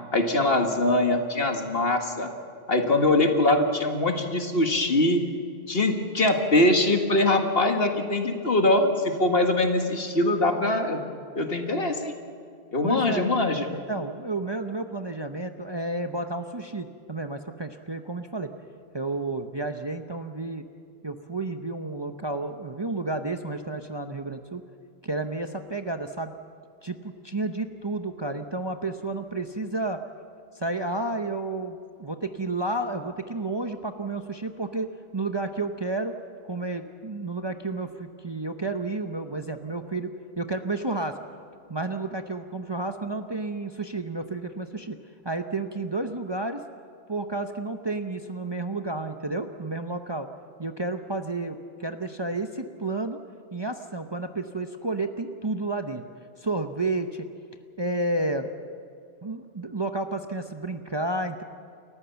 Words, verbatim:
aí tinha lasanha, tinha as massas. Aí quando eu olhei pro lado tinha um monte de sushi, tinha, tinha peixe. Falei, rapaz, aqui tem de tudo, ó. Se for mais ou menos nesse estilo, dá pra... Eu tenho interesse, hein? Eu pois manjo, é. eu manjo. Então, o meu, no meu planejamento é botar um sushi também, mais pra frente. Porque, como eu te falei, eu viajei, então vi, eu fui e vi um local, eu vi um lugar desse, um restaurante lá no Rio Grande do Sul, que era meio essa pegada, sabe? Tipo, tinha de tudo, cara. Então a pessoa não precisa sair, ah, eu vou ter que ir lá, eu vou ter que ir longe para comer um sushi, porque no lugar que eu quero comer, no lugar que, o meu, que eu quero ir, o meu, por exemplo, meu filho, eu quero comer churrasco, mas no lugar que eu como churrasco não tem sushi, meu filho quer comer sushi. Aí eu tenho que ir em dois lugares, por causa que não tem isso no mesmo lugar, entendeu? No mesmo local. E eu quero fazer, eu quero deixar esse plano em ação. Quando a pessoa escolher, tem tudo lá dentro. Sorvete, é, local para as crianças brincar,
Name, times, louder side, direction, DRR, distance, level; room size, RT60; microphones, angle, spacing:
voice 1, 0.1-2.3 2.7-5.2 5.7-11.0 11.4-12.2 12.7-13.7, left 2 dB, 60° left, 4 dB, 2.0 m, -23 dB
voice 2, 12.8-13.3 13.9-18.5 18.9-20.6 21.0-24.6 25.0-26.3 26.8-30.0 30.5-36.2 36.4-41.2 41.7-45.0 45.2-46.6 47.1-50.3 50.6-53.2 53.5-56.0 56.4-57.3 57.8-58.5 59.2-61.4, right 2 dB, 25° right, 6 dB, 0.8 m, -31 dB
29.5 x 14.5 x 7.1 m, 2.4 s
omnidirectional pair, 1.1 m